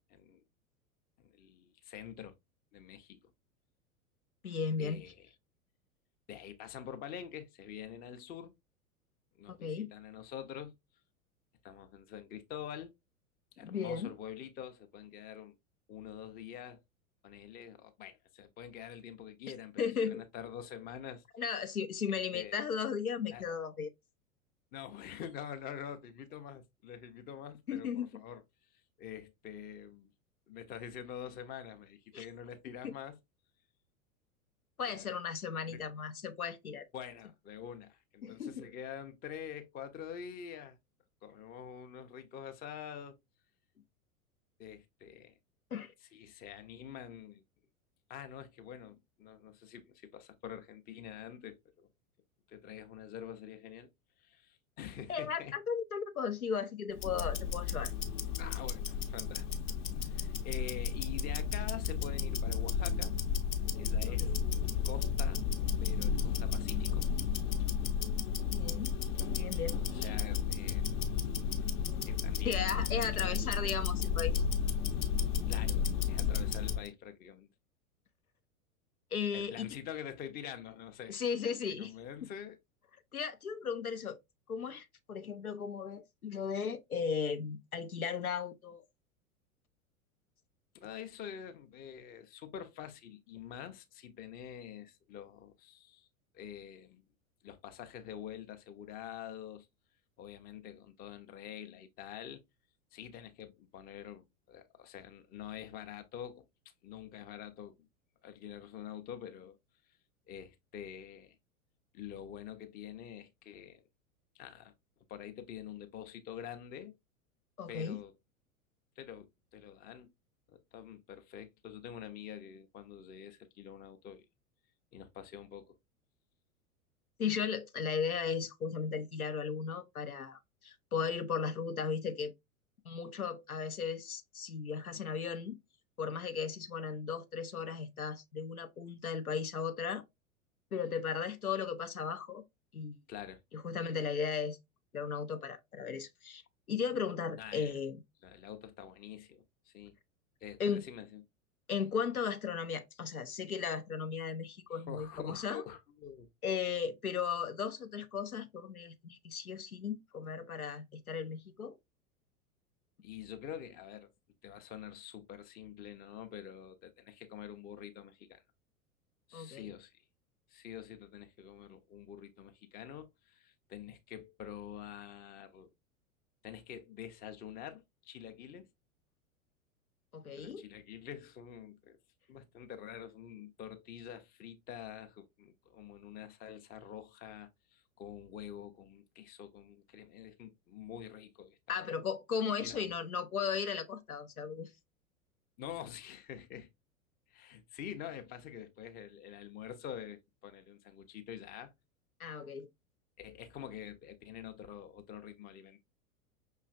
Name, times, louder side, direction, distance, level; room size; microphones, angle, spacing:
voice 1, 0.1-0.4 1.2-2.4 2.7-3.3 4.8-5.3 6.3-8.5 9.4-10.7 11.6-12.9 13.6-15.6 15.9-16.8 17.2-21.2 22.0-22.6 23.3-23.5 24.7-28.4 28.7-30.1 30.5-33.2 34.9-35.1 35.7-35.8 36.9-40.8 41.2-43.2 44.6-45.4 46.1-47.4 48.1-51.9 52.5-53.9 54.2-55.5 58.4-59.5 60.0-63.1 63.7-64.3 64.8-65.4 65.8-67.1 69.9-70.9 72.1-73.7 75.5-77.5 79.3-81.2 81.7-82.6 90.8-96.1 96.3-97.0 97.4-99.7 100.2-102.4 102.9-106.5 106.8-107.8 108.2-109.6 110.3-111.4 111.9-113.8 114.3-114.7 115.1-116.9 117.7-118.1 119.0-120.1 120.5-124.3 124.9-125.8 143.1-143.4 147.4-147.8 148.2-150.0 150.4-151.2 154.7-156.3 163.0-164.1 164.4-168.4 169.3-169.9 170.5-175.7 176.4-178.7 180.4-182.0 182.3-191.9 192.6-193.0 195.6-196.7 197.3-201.7 203.2-205.8, left 9 dB, 20° left, 0.6 m, -46 dB
voice 2, 4.4-5.0 9.5-9.9 13.6-14.1 19.8-20.2 21.4-23.9 27.7-28.1 32.1-32.2 32.8-32.9 34.8-36.9 38.2-38.7 45.7-45.9 55.1-57.9 64.1-64.4 68.5-68.9 69.3-70.1 72.4-74.4 79.1-79.7 81.1-81.9 83.1-84.2 84.5-88.8 117.6-118.0 127.2-132.3 132.9-135.6 136.0-140.1 140.7-142.4 142.7-143.0 143.5-144.6 144.9-146.4 146.7-148.0 150.6-150.8 151.7-155.6 156.4-161.8 169.3-169.7 180.1-180.6 191.7-194.7 202.2-202.7, left 6 dB, 85° left, 0.6 m, -36 dB
Tick-tock, 56.9-76.9, left 7 dB, 55° left, 0.8 m, -33 dB
5.4 x 3.1 x 2.3 m
figure-of-eight pair, 95°, 43 cm